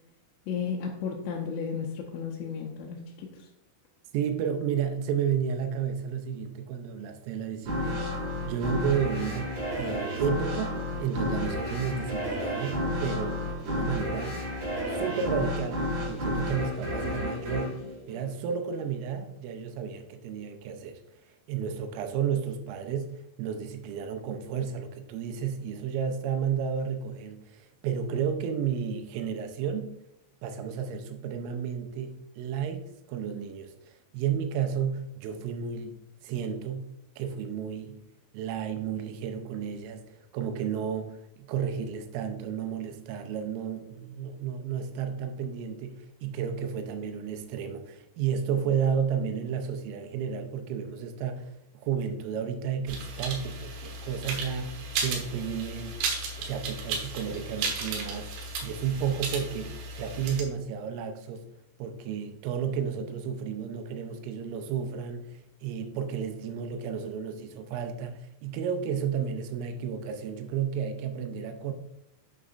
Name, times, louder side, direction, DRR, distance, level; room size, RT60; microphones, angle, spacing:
voice 1, 0.5-3.5, left 6 dB, 80° left, -1 dB, 3.2 m, -34 dB
voice 2, 4.1-14.4 14.9-17.8 18.1-21.0 21.5-29.9 30.4-36.0 36.2-36.9 37.2-38.0 38.3-40.0 40.3-61.4 61.8-71.7, right 7 dB, 90° right, 6 dB, 3.4 m, -32 dB
sound 1, 7.7-18.8, left 1 dB, 50° right, 4.4 m, -32 dB
sound 2, 52.9-60.4, right 4 dB, 70° right, 3.0 m, -35 dB
8.6 x 6.7 x 2.5 m, 0.85 s
omnidirectional pair, 5.8 m